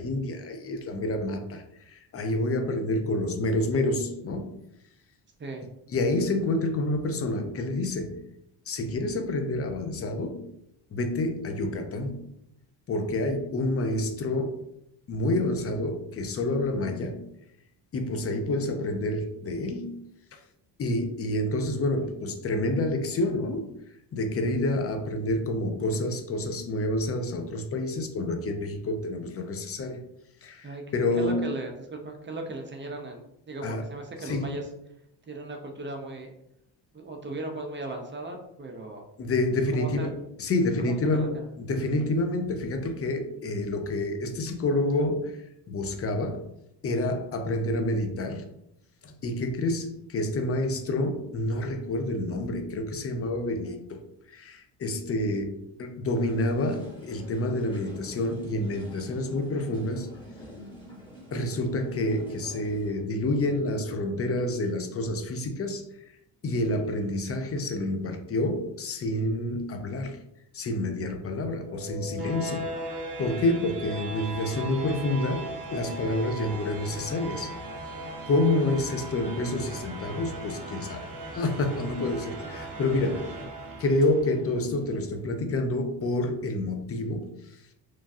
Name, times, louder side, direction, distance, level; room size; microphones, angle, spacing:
voice 1, 0.0-4.6 5.9-8.2 8.7-10.5 10.9-12.2 12.9-14.6 15.1-17.2 17.9-20.0 20.3-20.4 20.8-23.7 24.1-30.0 30.4-31.5 33.6-33.9 34.2-34.6 39.2-45.4 45.7-46.5 46.8-48.5 49.0-54.0 54.3-60.1 61.3-65.8 66.4-70.2 70.5-77.5 78.3-83.3 83.8-87.6, left 1 dB, 30° left, 0.5 m, -28 dB
voice 2, 31.2-34.6 35.2-36.3 36.9-39.0 39.7-40.1 40.8-41.5, right 2 dB, 25° right, 0.6 m, -37 dB
sound 1, 56.1-63.0, equal, 10° left, 1.2 m, -47 dB
sound 2, 71.5-84.5, right 1 dB, 55° right, 1.0 m, -38 dB
3.1 x 2.3 x 2.6 m
supercardioid pair, 65°, 50 cm